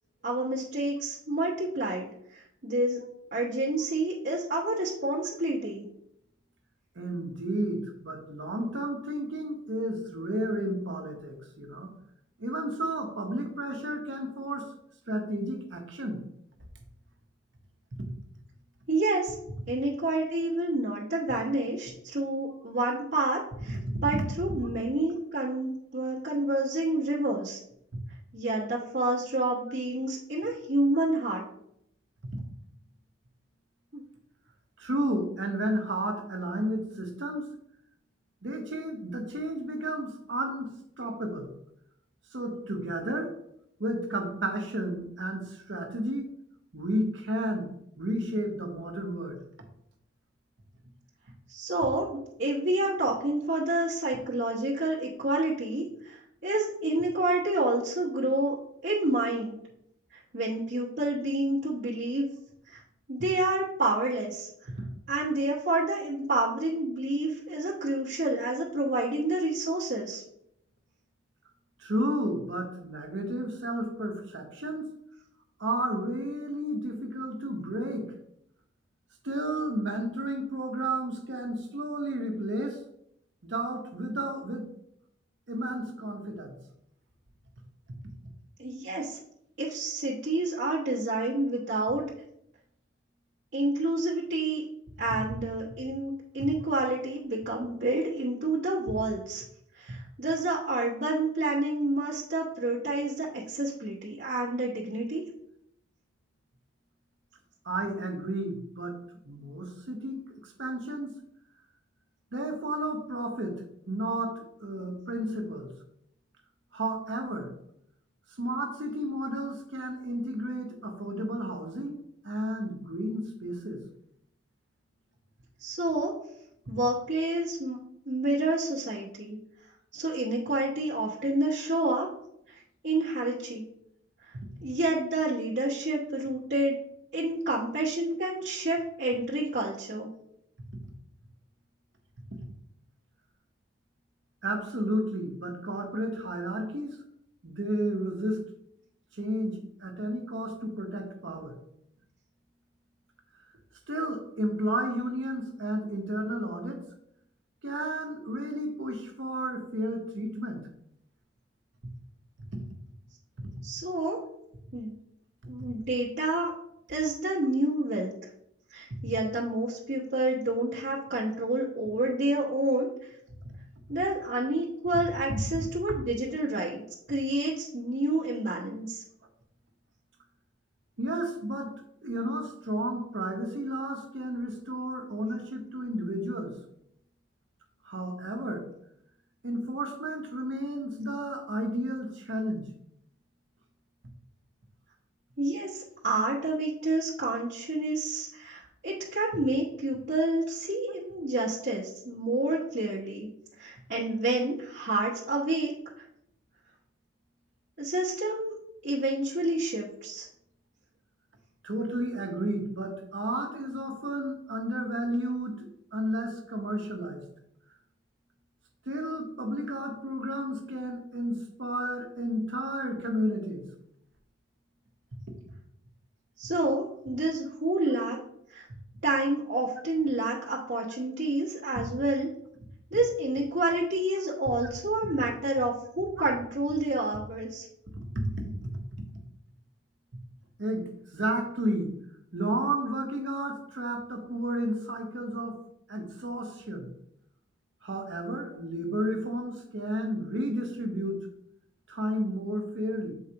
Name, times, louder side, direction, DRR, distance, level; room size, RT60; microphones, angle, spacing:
voice 1, 0.2-3.0 3.3-5.8 18.9-19.4 19.7-27.6 28.3-31.4 33.9-34.0 51.5-58.5 58.8-59.6 60.1-62.3 62.7-62.8 63.1-64.7 65.1-70.2 88.6-89.2 89.6-92.0 93.5-94.6 95.0-99.4 99.7-105.2 125.6-126.1 126.7-127.8 128.0-129.4 129.9-132.1 132.5-133.6 134.2-134.3 134.6-136.8 137.1-140.1 163.6-164.2 164.7-164.9 165.5-166.5 166.9-168.1 168.7-172.9 173.9-176.8 177.1-179.0 195.4-203.3 203.6-205.7 206.0-206.1 207.8-208.5 208.8-210.3 226.4-228.2 228.5-228.7 229.0-232.3 232.9-237.7, right 2 dB, 55° right, -9 dB, 1.1 m, -29 dB
voice 2, 7.0-11.9 12.4-14.7 15.1-16.2 18.1-18.2 23.9-24.2 24.6-24.7 32.3-32.4 34.8-37.5 38.4-40.7 41.0-41.5 42.3-43.3 43.8-46.3 46.7-47.7 48.0-49.4 64.8-64.9 71.8-74.9 75.6-78.1 79.2-82.8 83.4-84.7 85.5-86.6 96.4-96.5 107.6-109.0 109.2-111.1 112.3-113.6 113.9-115.7 116.7-117.5 118.4-122.0 122.2-123.8 140.8-140.9 142.3-142.4 144.4-147.0 147.4-148.4 149.1-151.5 153.9-156.8 157.6-160.6 162.5-162.7 163.4-163.5 173.4-173.5 181.0-181.7 182.0-186.5 187.8-188.6 189.4-192.7 211.6-217.2 218.9-223.6 234.1-234.3 237.9-238.7 240.6-240.8 241.1-241.9 242.3-245.6 245.9-246.9 247.8-251.2 251.9-253.1, right 1 dB, 75° right, 3 dB, 1.0 m, -32 dB
7.3 x 4.8 x 2.9 m, 0.75 s
head